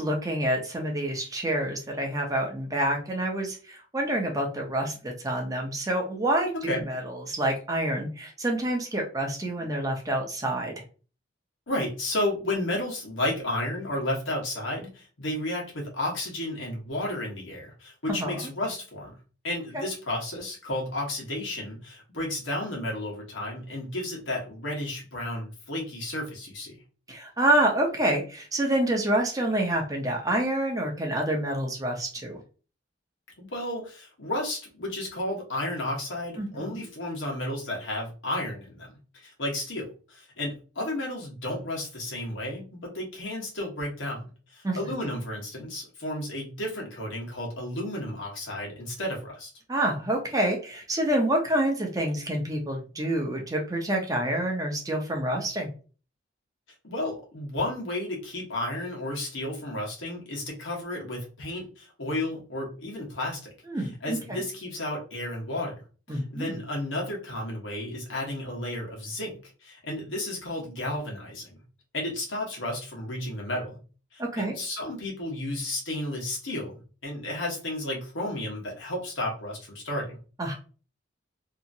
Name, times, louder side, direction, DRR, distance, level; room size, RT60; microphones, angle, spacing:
voice 1, 0.0-10.7 18.1-18.4 19.7-19.9 27.1-32.4 36.4-36.8 44.6-44.9 49.7-55.7 63.7-64.4 66.1-66.6 74.2-74.5 80.4-80.5, right 1 dB, 20° right, 1 dB, 0.6 m, -27 dB
voice 2, 11.7-19.1 19.4-26.8 33.4-38.9 39.1-49.5 56.8-63.5 64.0-65.8 66.1-71.6 71.9-73.8 74.1-80.2, left 1 dB, 90° left, -2 dB, 1.1 m, -32 dB
2.8 x 2.5 x 2.6 m, 0.37 s
head